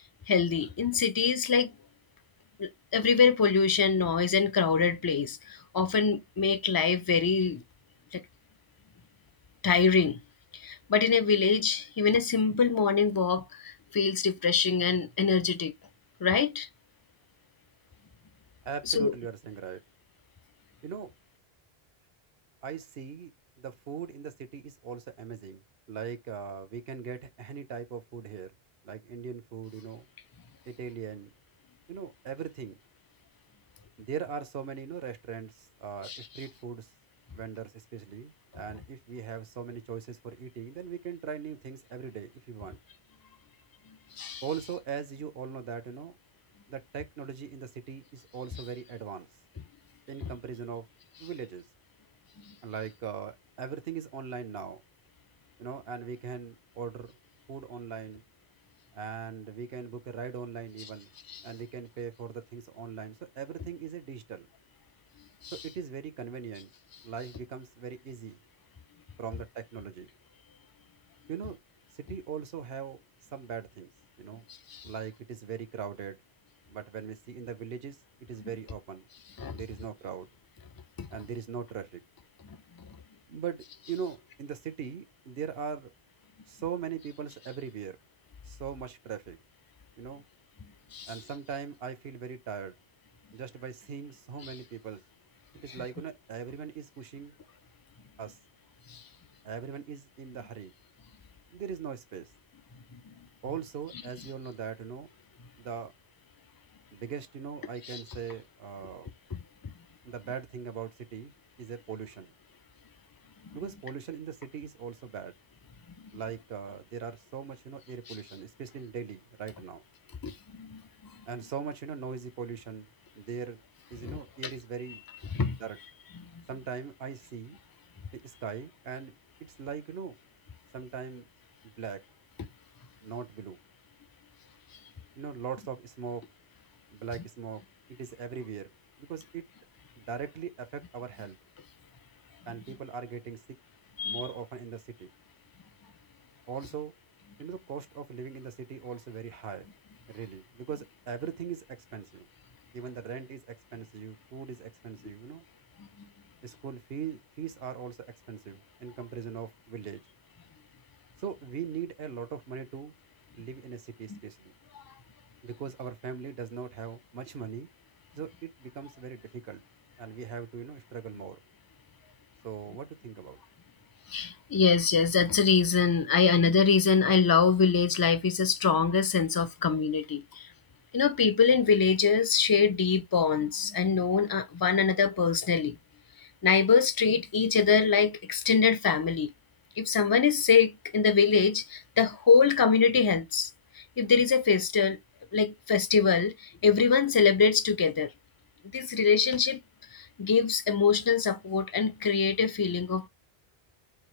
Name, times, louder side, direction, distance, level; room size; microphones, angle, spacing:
voice 1, 0.3-1.7 2.6-7.6 8.1-8.2 9.6-10.2 10.5-15.7 16.2-16.7 18.9-19.1 36.1-36.2 44.2-44.4 61.3-61.4 65.4-65.6 74.7-74.9 79.4-79.6 81.0-81.1 82.8-82.9 90.9-91.1 98.9-99.0 107.8-108.0 109.3-109.4 120.2-120.3 120.6-120.8 124.0-124.2 125.3-125.6 144.0-144.2 164.1-164.2 174.1-180.5 180.9-185.8 186.4-189.3 189.8-193.5 193.8-195.0 195.3-198.1 198.7-199.6 199.9-203.1, left 6 dB, 35° left, 0.4 m, -24 dB
voice 2, 18.6-19.8 20.8-21.1 22.6-23.3 23.6-25.6 25.9-28.5 28.8-30.1 30.7-31.3 31.9-32.8 34.0-36.9 37.3-42.8 44.4-46.2 46.7-49.3 50.1-50.8 51.2-51.6 52.6-54.8 55.6-57.2 57.5-58.2 58.9-61.1 61.4-64.5 65.5-66.7 67.0-68.4 69.2-70.1 71.3-71.6 71.9-73.0 73.3-73.9 74.2-74.4 74.8-76.2 76.7-78.0 78.3-79.1 79.5-80.3 81.1-82.0 83.3-85.9 86.5-88.0 88.5-89.4 90.0-90.2 91.1-92.8 93.3-95.0 95.5-97.3 98.2-98.4 99.4-100.7 101.5-102.3 103.4-105.1 105.6-105.9 106.9-109.1 110.0-111.3 111.6-112.3 113.5-115.3 116.1-119.8 121.3-122.9 123.2-123.6 123.9-125.0 125.6-125.8 126.5-127.6 128.1-129.1 129.6-130.2 130.7-131.3 131.8-132.0 133.0-133.6 135.2-136.2 136.9-137.6 137.9-138.7 139.0-139.4 140.0-141.4 142.5-143.4 144.0-145.1 146.5-146.9 147.4-149.7 150.1-152.3 152.7-155.4 156.4-158.0 158.3-160.0 161.2-162.9 163.3-164.5 165.4-167.7 168.1-169.6 170.0-171.4 172.4-173.4, right 7 dB, 75° right, 1.0 m, -40 dB
4.7 x 2.7 x 3.1 m
omnidirectional pair, 1.0 m